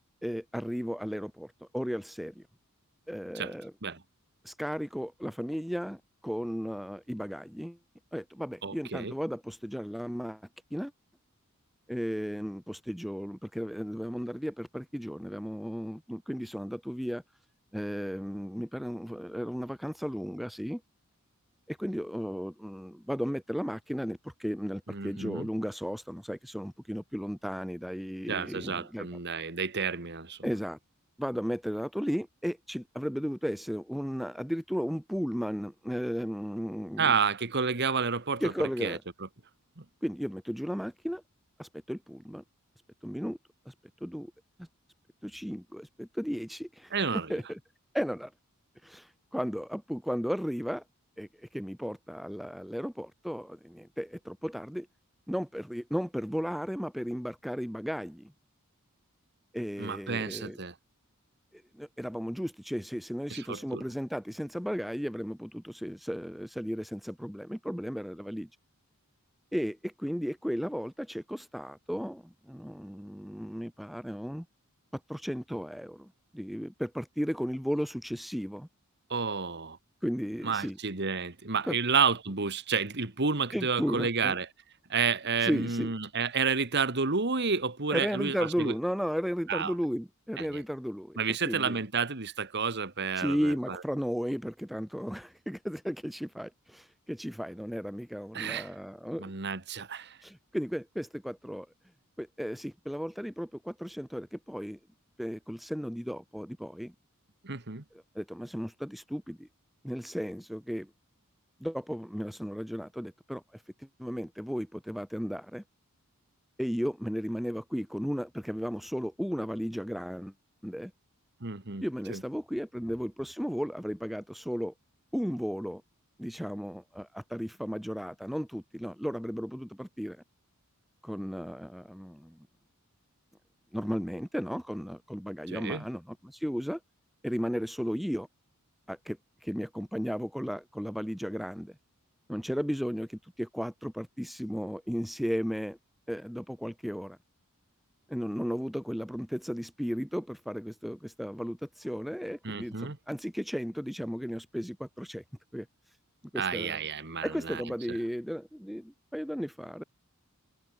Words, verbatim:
E arrivo all'aeroporto, ore al serio. Certo, Ehm, bene. scarico la famiglia con i bagagli. Ho detto: "Vabbè, io intanto Okay. vado a posteggiare la macchina", ehm, posteggio perché, ehm, dovevamo andar via per parecchi giorni, avevamo mhmm, quindi sono andato via, ehm, mi pare un v era una vacanza lunga, sì, e quindi ho mhmm, vado a mettere la macchina nel porche nel Mh, parcheggio mh-mh. lunga sosta, no, sai che sono un pochino più lontani Chiaro, dai esatto, dai ba dai dai terminal, insomma. Esa vado a mettere l'auto lì e ci avrebbe dovuto essere un addirittura un pullman, ehm Ah, che collegava l'aeroporto che al collega parcheggio proprio. Mh. quindi io metto giù la macchina, aspetto il pullman, aspetto un minuto, aspetto due, aspetto cinque, aspetto dieci E non arriva. e non arri Quando appu quando arriva e e che mi porta all all'aeroporto e niente, è troppo tardi, non per ri non per volare, ma per imbarcare i bagagli. Ma pensa Ehm, te. e n eravamo giusti, cioè se se noi Che ci fossimo sfortuna. presentati senza bagagli avremmo potuto se sa salire senza problemi. Il problema era la valigia. E e quindi e quella volta ci è costato, mhmm, mi pare un quattrocento euro di per partire con il volo successivo. Oh, Quindi ma sì. accidenti. Ma Qua il l'autobus, ceh il il pullman che Il doveva pullman, eh. collegare, e Sì, sì. ehm, e era in ritardo lui Era oppure in lui ha ritardo lui. segui No, no, era in ritardo ah okay. lui, era E in niente. ritardo lui Ma vi e siete quindi lamentati di 'sta cosa Sì, per ma per fra noi perché tanto che ci fai che ci fai? Non era mica un u Mannaggia. quindi que queste quattro ore. Que ehm, sì, quella volta lì proprio quattrocento ore che poi, ehm, col senno di dopo di poi, Mh-mh. ehm, ho detto: "Ma siamo stati stupidi." Nel senso che dopo me la sono ragionata, ho detto: "Però effettivamente voi potevate andare e io me ne rimanevo qui con una" perché avevamo solo una valigia grande, Mh-mh, "io me ne sì. stavo qui e prendevo il prossimo volo, avrei pagato solo un volo, diciamo, a a tariffa maggiorata, non tutti, no, loro avrebbero potuto partire con mhmm, normalmente, no, con col bagaglio a Sì. mano, no, come si usa, e rimanere solo io a che che mi accompagnavo con la con la valigia grande. Non c'era bisogno che tutti e quattro partissimo insieme, ehm, dopo qualche ora. E non non ho avuto quella prontezza di spirito per fare questo questa valutazione e quindi insomma, Mh-mh. anziché cento diciamo che ne ho spesi quattrocento via. Ahi, Questa ahi, ahi, e questa è roba mannaggia. di d di un paio d'anni fa.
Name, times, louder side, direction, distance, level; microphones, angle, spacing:
voice 1, 0.2-2.4 3.1-3.7 4.4-7.8 8.1-10.4 10.7-10.9 11.9-17.2 17.7-20.8 21.7-29.1 30.4-30.8 31.2-37.1 38.4-39.0 40.0-41.2 41.6-42.4 43.0-43.4 43.7-43.8 44.0-44.3 44.6-44.7 45.2-46.9 47.3-47.6 47.9-48.3 48.8-50.8 51.2-54.9 55.3-58.3 59.5-60.6 61.5-68.5 69.5-74.4 75.1-78.7 80.0-80.8 81.6-81.8 83.5-84.4 85.4-85.9 87.9-91.2 91.4-91.8 93.2-99.3 100.2-101.7 102.2-104.8 105.2-106.9 108.1-109.5 109.8-110.9 111.6-115.6 116.6-120.3 120.6-120.9 121.8-124.7 125.1-125.8 126.2-130.2 131.0-132.5 133.7-136.8 137.2-138.3 138.9-141.7 142.3-145.8 146.1-147.2 148.1-155.2 155.5-155.7 156.3-156.8 157.2-159.8, equal, ahead, 4.6 m, -35 dB
voice 2, 8.6-9.1 24.9-25.5 28.3-30.4 37.0-38.5 38.8-39.0 39.8-39.9 46.9-47.3 59.8-60.7 63.3-63.8 79.1-79.8 80.4-84.5 84.9-88.7 89.5-89.7 90.4-90.6 91.2-93.8 98.3-98.7 99.2-100.2 107.4-107.8 121.4-122.2 135.5-135.8 152.4-153.0 156.4-157.6 157.9-158.0, right 5 dB, 50° right, 1.9 m, -30 dB
head